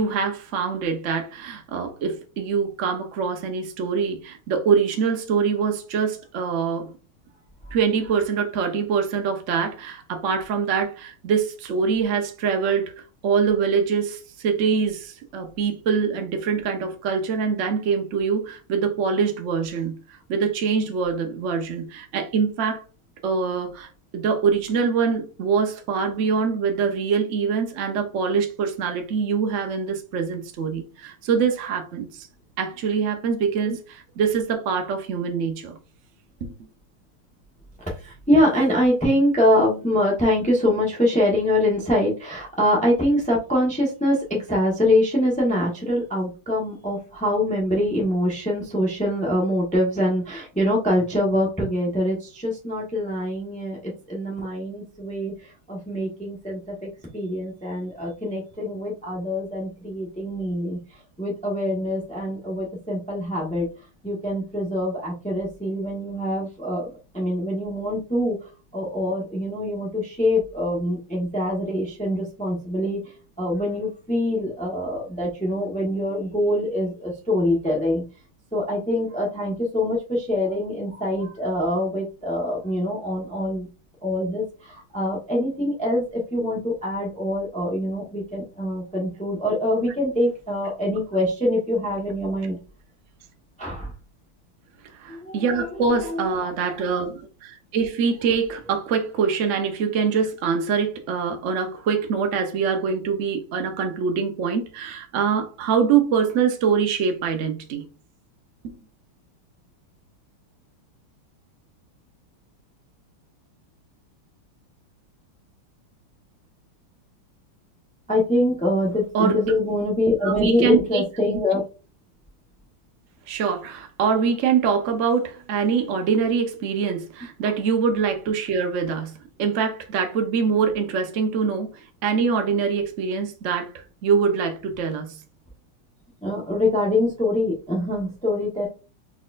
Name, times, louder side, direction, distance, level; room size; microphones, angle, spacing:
voice 1, 0.0-6.9 7.7-12.9 13.2-19.9 20.3-22.8 23.2-23.9 24.1-32.1 32.6-35.8 36.4-36.5 95.0-107.8 108.6-108.8 119.1-119.4 120.2-121.0 123.3-129.1 129.4-135.2, right 6 dB, 75° right, 0.6 m, -24 dB
voice 2, 38.0-55.3 55.7-60.8 61.2-63.7 64.0-68.4 68.7-73.0 73.4-78.0 78.5-83.7 84.0-92.6 93.6-93.9 95.1-96.5 118.1-121.6 127.4-127.5 136.2-138.7, left 1 dB, 5° left, 0.5 m, -24 dB
4.2 x 4.2 x 2.5 m
omnidirectional pair, 2.4 m